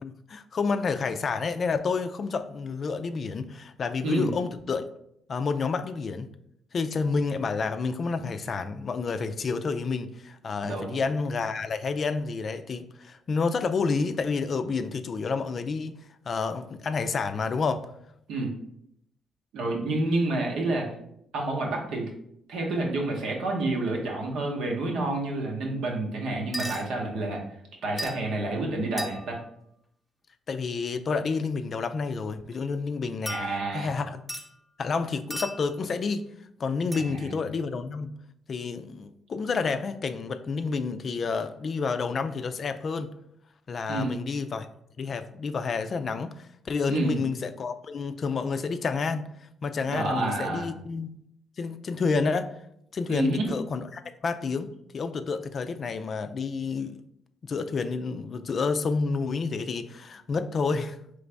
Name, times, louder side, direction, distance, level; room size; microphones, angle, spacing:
voice 1, 0.0-4.8 5.3-6.3 6.7-15.9 16.3-17.9 30.5-33.4 33.7-34.2 34.8-36.3 36.6-38.1 38.5-43.1 43.7-44.7 45.0-49.3 49.6-51.1 51.6-52.5 52.9-57.0 57.4-61.0, left 4 dB, 50° left, 0.3 m, -29 dB
voice 2, 10.6-11.0 18.3-18.5 19.5-20.9 21.3-22.1 22.5-27.4 27.8-29.4 33.3-33.9 36.9-37.3 43.9-44.1 46.9-47.2 49.9-50.7 53.1-53.5, right 2 dB, 80° right, 1.0 m, -29 dB
sound 1, 26.5-26.8 28.0-28.3 29.0-29.5 33.2-33.9 34.3-34.5 35.3-35.8 36.9-37.1, equal, ahead, 0.7 m, -36 dB
3.9 x 3.2 x 3.3 m
cardioid pair, 90°, 0 cm